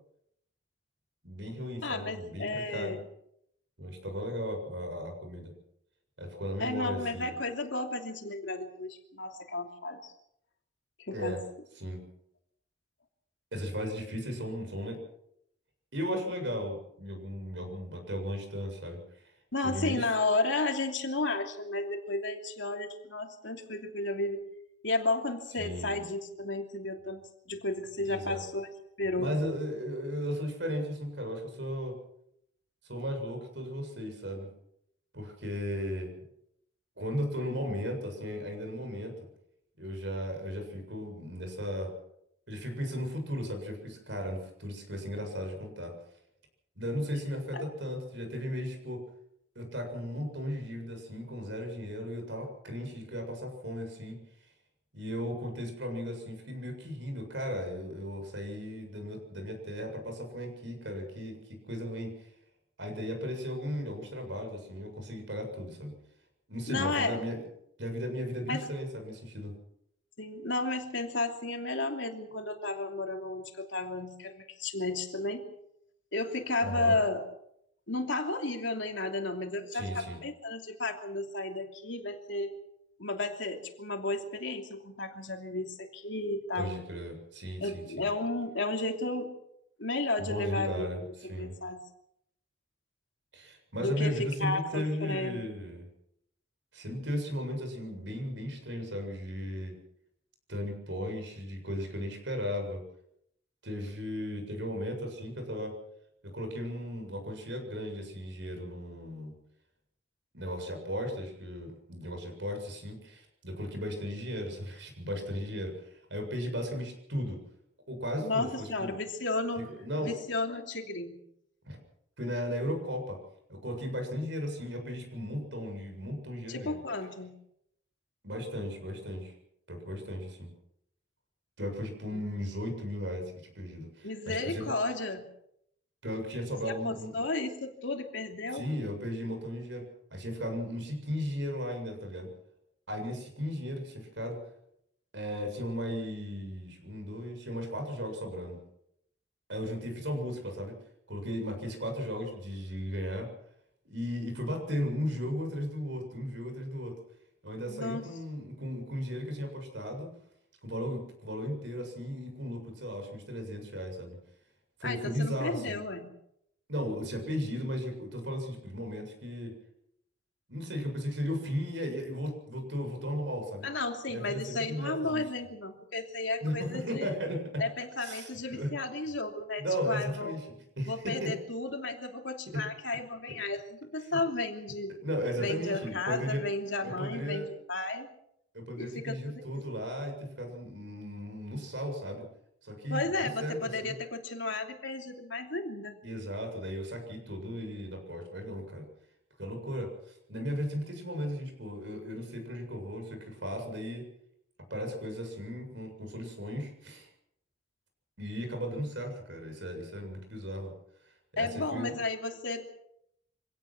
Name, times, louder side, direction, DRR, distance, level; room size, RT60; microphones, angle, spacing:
voice 1, 1.2-3.0 3.8-5.5 6.2-7.3 11.1-11.4 11.8-12.1 13.5-15.0 15.9-19.0 19.6-20.1 25.6-26.0 28.0-28.4 29.2-32.0 32.9-34.5 35.1-36.2 37.0-39.2 39.8-42.0 42.5-45.9 46.8-49.0 49.6-54.2 54.9-62.1 62.8-65.9 66.5-67.4 67.8-69.5 76.6-77.0 79.7-80.2 86.5-88.1 90.2-91.5 93.3-95.9 96.7-99.8 100.5-102.8 103.6-105.8 106.2-109.3 110.3-117.4 117.9-118.9 119.6-120.2 121.7-121.8 122.2-123.2 123.5-126.8 128.2-129.3 129.7-130.5 131.6-134.7 136.0-137.2 138.5-142.3 142.9-144.4 145.1-148.6 149.5-150.8 151.1-153.3 153.8-156.9 157.4-160.1 160.6-164.2 164.8-165.8 166.7-169.5 170.5-173.7 174.1-175.2 176.4-177.6 178.0-178.7 179.6-180.4 180.8-181.4 182.5-182.6 184.1-184.2 185.0-186.4 186.8-187.5 188.5-192.3 192.6-193.9 196.0-198.8 199.4-204.0 204.7-207.1 208.2-210.7 211.3-211.9, equal, 75° right, 5 dB, 7.5 m, -36 dB
voice 2, 1.8-3.0 6.6-10.1 11.0-11.4 19.5-24.4 24.8-27.2 27.5-28.7 29.0-29.3 47.5-47.6 66.7-67.2 68.5-68.7 70.2-75.4 76.1-77.2 77.9-82.5 83.0-86.7 87.6-89.3 89.8-91.1 91.4-91.8 93.8-95.5 118.2-119.7 120.0-121.2 126.5-127.3 132.1-132.2 134.0-135.3 136.8-138.6 157.7-158.1 164.8-166.1 173.6-177.1 177.6-180.4 180.9-185.0 185.4-188.1 188.8-189.2 192.9-196.0 211.4-212.7, left 2 dB, 90° left, 4 dB, 3.0 m, -33 dB
26.0 x 17.5 x 6.1 m, 0.74 s
head